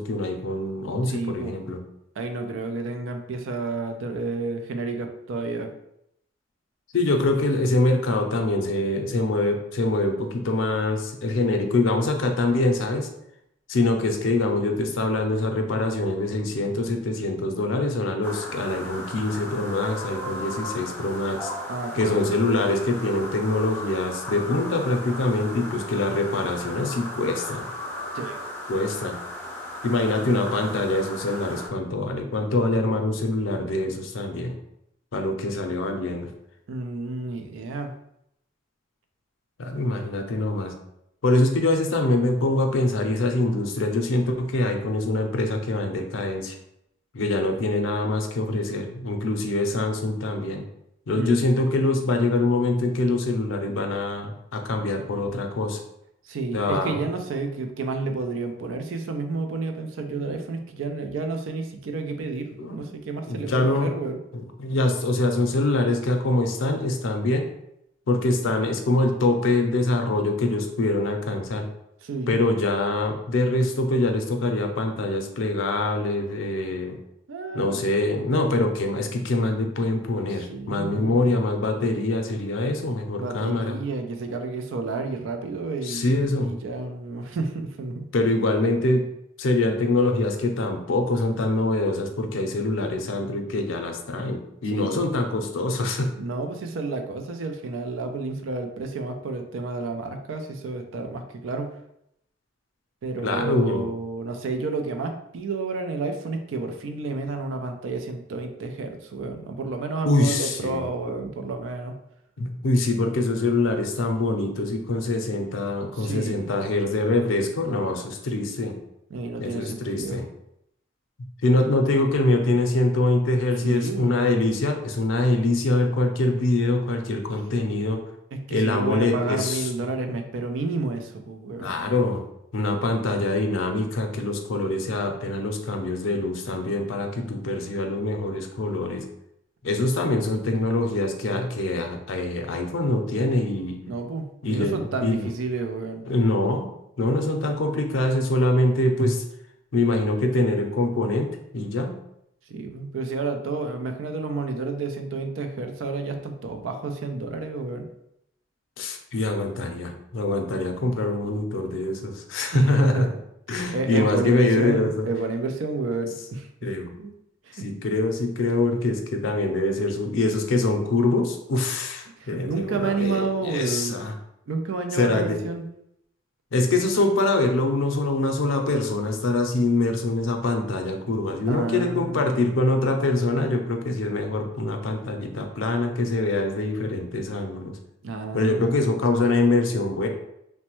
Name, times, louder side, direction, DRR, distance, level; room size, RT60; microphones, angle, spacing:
voice 1, 0.0-1.8 6.9-13.1 13.7-21.5 21.9-27.7 28.7-29.2 29.8-34.5 35.1-36.3 39.6-40.7 41.2-46.6 47.1-50.6 51.1-55.8 56.5-57.0 60.1-60.4 62.6-62.9 63.3-63.9 64.3-67.5 68.1-71.6 72.3-77.0 77.5-83.8 85.8-86.5 88.1-89.1 89.4-96.1 103.2-103.9 110.1-110.9 112.4-118.7 119.4-120.2 121.4-128.0 128.5-129.6 131.6-132.2 132.5-139.0 139.6-143.8 144.4-145.3 146.1-146.7 147.0-149.2 149.7-152.0 158.8-163.1 163.5-165.1 166.6-166.9 167.5-174.1 174.9-175.4 176.5-187.8 188.3-190.1, left 2 dB, 85° left, 4 dB, 0.5 m, -24 dB
voice 2, 1.0-1.6 2.2-5.7 21.7-22.3 28.1-28.4 36.7-37.9 51.1-51.5 56.2-64.2 72.0-72.4 77.3-77.8 80.4-81.3 83.2-88.1 94.7-95.0 96.2-101.8 103.0-112.0 115.9-116.5 119.1-120.2 123.6-124.2 127.5-127.6 128.3-131.7 143.9-146.0 152.5-157.9 162.5-163.1 163.7-166.7 167.0-167.1 167.5-167.7 172.2-174.0 174.5-175.6 181.5-182.5 188.0-189.0, right 3 dB, 90° right, 6 dB, 0.4 m, -30 dB
sound 1, 18.2-31.7, left 1 dB, 10° left, 0.5 m, -36 dB
3.2 x 2.1 x 3.0 m, 0.78 s
head